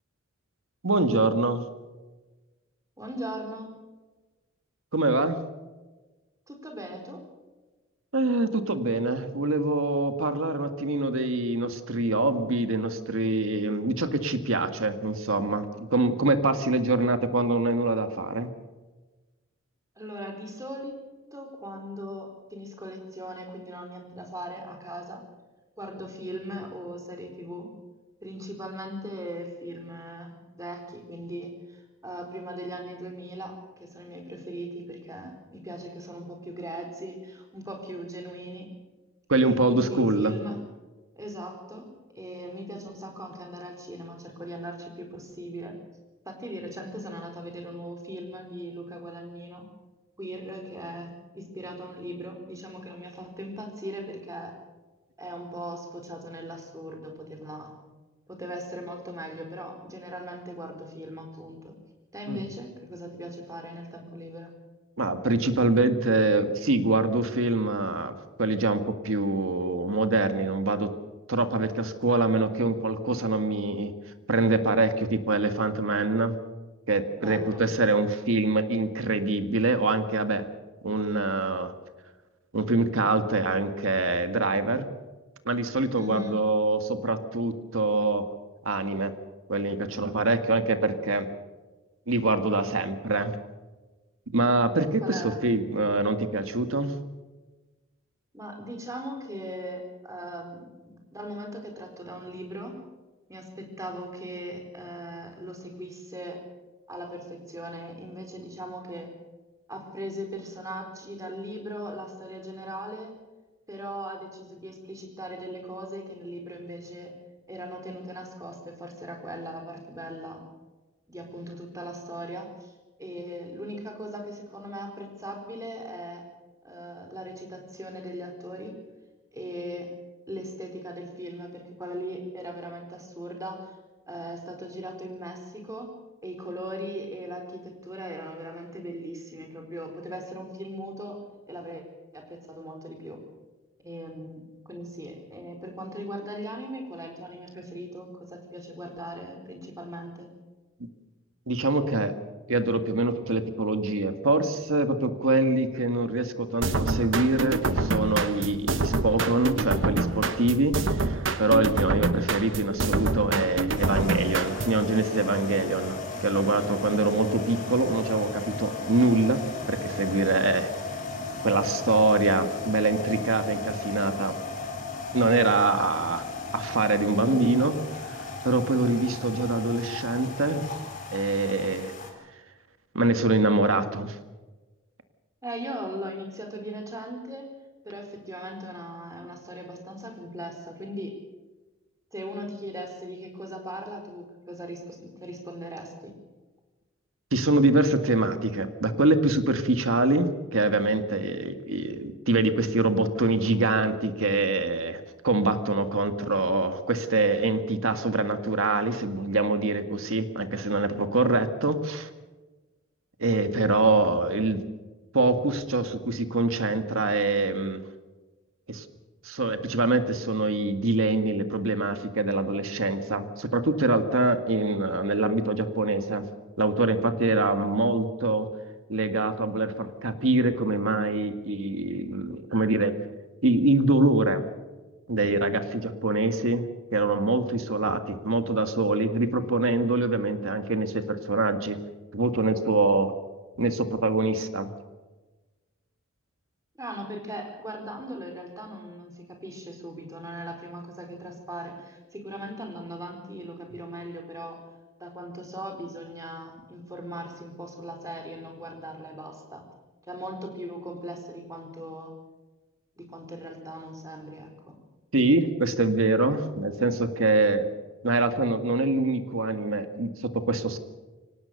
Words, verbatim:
Buongiorno, Buongiorno, come va? tutto bene tu? Eh, tutto bene, volevo parlare un attimino dei nostri hobby, dei nostri... di ciò che ci piace, insomma, Com- come passi le giornate quando non hai nulla da fare? Allora, di solito quando finisco lezione, quindi non ho niente da fare a casa, guardo film o serie T V, principalmente film eh, vecchi, quindi eh, prima degli anni duemila, che sono i miei preferiti perché mi piace che sono un po' più grezzi, un po' più genuini, Quelli un po' old quei film, school. esatto, e mi piace un sacco anche andare al cinema, cerco di andarci il più possibile. Infatti di recente sono andata a vedere un nuovo film di Luca Guadagnino, Queer, che è ispirato a un libro. Diciamo che non mi ha fatto impazzire perché è un po' sfociato nell'assurdo, poteva, poteva essere molto meglio, però generalmente guardo film, appunto. Te Mm. invece, che cosa ti piace fare nel tempo libero? Ma principalmente sì, guardo film, ma quelli già un po' più moderni, non vado troppo a vecchia scuola a meno che un qualcosa non mi prende parecchio, tipo Elephant Man, che reputo Bello. essere un film incredibile, o anche, vabbè, un, eh, un film cult è anche Driver, ma di solito Mhm. guardo soprattutto anime, quelli mi piacciono parecchio, anche perché li guardo da sempre. Ma perché Qual questo è? film eh, non ti è piaciuto? Ma diciamo che ehm, dal momento che è tratto da un libro, mi aspettavo che eh, lo seguisse alla perfezione. Invece diciamo che ha preso i personaggi dal libro, la storia generale, però ha deciso di esplicitare delle cose che nel libro invece erano tenute nascoste, e forse era quella la parte bella di appunto tutta la storia. E l'unica cosa che secondo me è apprezzabile è eh, la recitazione degli attori e l'estetica del film, perché quella lì era veramente assurda. Eh, è stato girato in Messico e i colori e l'architettura erano veramente bellissimi, proprio poteva essere un film muto e l'avrei apprezzato molto di più. Ehm, quindi sì, e per quanto riguarda gli anime, qual è il tuo anime preferito? Cosa ti piace guardare principalmente? Diciamo che io adoro più o meno tutte le tipologie, forse proprio quelli che non riesco tanto a seguire sono gli, gli Spokon, cioè quelli sportivi, però il mio anime preferito in assoluto è Evangelion, Neon Genesis Evangelion, che l'ho guardato quando ero molto piccolo, non ci avevo capito nulla, perché seguire quella storia bella intricata, incasinata, non era affare di un bambino, però poi l'ho rivisto già da adolescente e me ne sono innamorato. Eh, io l'ho iniziato di recente, però effettivamente è una, è una storia abbastanza complessa, quindi se uno ti chiedesse di che cosa parla, tu che cosa rispos- risponderesti? Ci sono diverse tematiche, da quelle più superficiali, che ovviamente eh, ti vedi questi robottoni giganti che combattono contro queste entità sovrannaturali, se vogliamo dire così, anche se non è proprio corretto, e però il focus, ciò su cui si concentra è, mh, è s- so- è principalmente sono i dilemmi, le problematiche dell'adolescenza, soprattutto in realtà in- nell'ambito giapponese. L'autore infatti era molto legato a voler far capire come mai i- come dire, il, il dolore dei ragazzi giapponesi che erano molto isolati, molto da soli, riproponendoli ovviamente anche nei suoi personaggi, soprattutto nel suo, nel suo protagonista. Strano perché guardandolo in realtà non, non si capisce subito, non è la prima cosa che traspare. Sicuramente andando avanti lo capirò meglio, però da quanto so bisogna informarsi un po' sulla serie e non guardarla e basta. Cioè è molto più complessa di quanto, di quanto in realtà non sembri, ecco. Sì, questo è vero, nel senso che ma in realtà non, non è l'unico anime sotto questo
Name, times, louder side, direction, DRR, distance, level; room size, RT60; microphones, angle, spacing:
voice 1, 0.8-1.7 4.9-5.4 8.1-18.5 39.3-40.4 62.3-62.4 65.0-70.9 71.3-73.9 74.3-76.4 76.9-80.5 80.8-81.7 82.5-84.9 85.5-88.3 88.7-89.1 89.5-91.3 92.1-93.3 94.3-96.9 151.5-152.2 152.5-169.4 169.7-170.7 171.4-174.4 175.1-176.3 176.5-177.8 178.0-180.6 181.1-181.9 182.9-184.2 197.3-212.1 213.2-214.6 215.1-217.8 218.7-218.9 219.2-226.3 226.6-228.5 228.9-232.9 233.4-234.4 235.1-236.6 236.9-241.8 242.1-243.1 243.6-244.7 265.1-267.7 268.0-270.8, right 2 dB, 90° right, 9 dB, 1.9 m, -24 dB
voice 2, 3.0-3.7 6.5-7.2 20.0-20.9 21.3-25.2 25.8-27.7 28.2-38.7 39.4-40.6 41.2-45.8 46.2-49.7 50.2-54.6 55.2-57.7 58.3-61.8 62.1-64.5 77.2-77.6 85.9-86.4 95.0-95.5 98.3-102.8 103.3-106.4 106.9-109.1 109.7-113.2 113.7-117.1 117.5-120.4 121.1-122.7 123.0-126.3 126.6-128.8 129.3-129.9 130.3-133.8 134.1-135.9 136.2-141.2 141.5-141.8 142.1-143.2 143.8-150.3 185.4-187.5 187.8-191.2 192.1-196.1 246.7-254.6 255.0-259.7 260.1-262.1 263.0-264.7, equal, 15° right, 3 dB, 4.4 m, -39 dB
sound 1, 156.6-164.8, right 3 dB, 65° right, 1.1 m, -27 dB
sound 2, 163.8-182.1, left 3 dB, 40° left, 4.0 m, -35 dB
24.5 x 18.5 x 6.6 m, 1.2 s
head